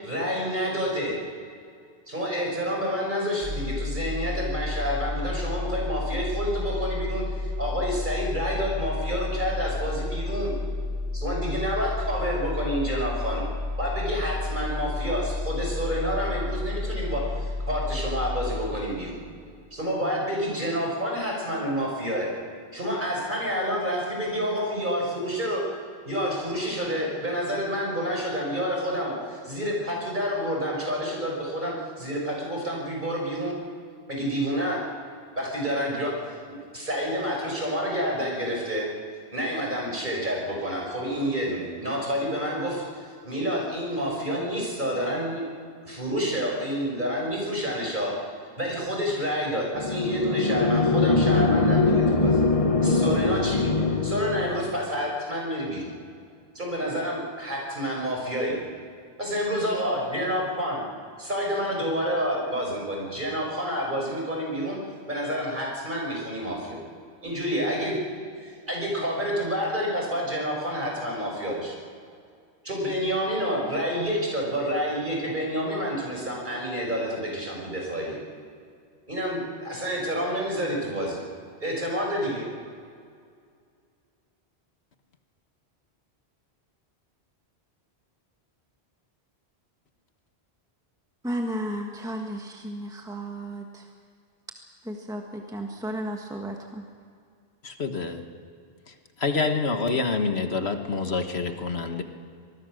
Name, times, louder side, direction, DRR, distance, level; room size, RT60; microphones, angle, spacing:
voice 1, 0.0-1.2 2.1-7.2 7.6-10.5 11.1-13.5 13.8-19.2 19.7-22.3 22.7-25.6 26.0-33.6 34.1-34.8 35.3-38.9 39.3-45.4 45.8-48.2 48.6-52.4 52.8-55.9 56.5-58.6 59.2-60.8 61.2-64.8 65.1-66.8 67.2-71.8 72.6-78.2 79.1-81.2 81.6-82.5, equal, 45° right, -1 dB, 6.3 m, -29 dB
sound 1, 3.4-19.2, left 2 dB, 75° right, 6.7 m, -31 dB
sound 2, 49.7-54.7, left 3 dB, 35° left, 1.2 m, -22 dB
voice 2, 91.2-93.8 94.9-96.8, right 1 dB, 5° right, 1 dB, 1.6 m, -33 dB
voice 3, 97.6-98.2 99.2-102.0, left 4 dB, 75° left, 6 dB, 1.6 m, -27 dB
25.0 x 20.5 x 6.5 m, 2.2 s
omnidirectional pair, 1.1 m